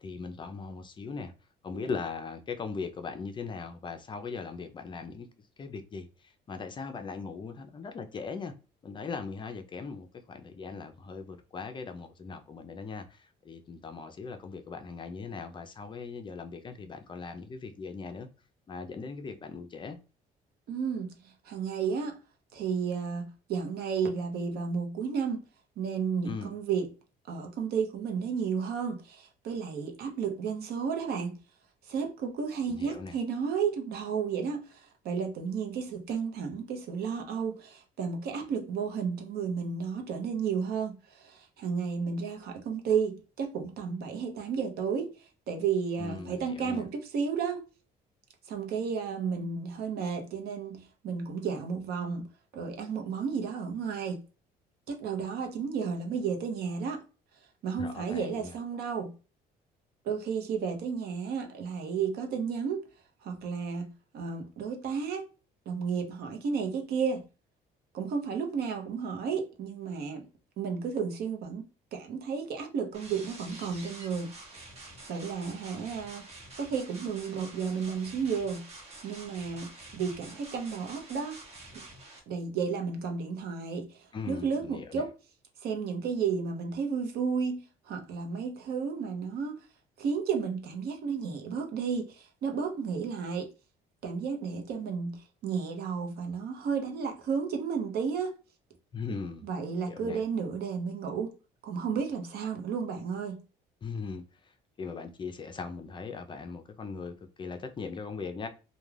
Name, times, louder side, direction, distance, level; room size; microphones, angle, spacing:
voice 1, 0.0-1.3 1.6-5.3 5.6-8.5 8.8-18.3 18.7-20.0 26.3-26.6 32.7-33.1 46.0-46.8 57.8-58.5 84.1-85.0 98.9-99.5 99.8-100.2 103.8-108.5, left 5 dB, 30° left, 0.4 m, -39 dB
voice 2, 20.7-21.1 21.4-22.2 22.5-25.4 25.8-26.9 27.3-31.4 31.9-45.1 45.5-47.6 48.5-52.3 52.5-54.2 54.9-57.0 57.6-59.1 60.0-62.9 63.2-65.2 65.7-67.2 67.9-70.3 70.6-74.6 75.1-76.3 76.6-78.7 79.0-81.4 81.7-81.8 82.3-85.1 85.6-89.6 90.0-93.5 94.0-98.3 99.4-101.3 101.6-103.4, right 6 dB, 70° right, 0.7 m, -32 dB
sound 1, 72.9-82.2, right 2 dB, 40° right, 0.9 m, -48 dB
2.3 x 2.2 x 3.1 m
cardioid pair, 110°, 17 cm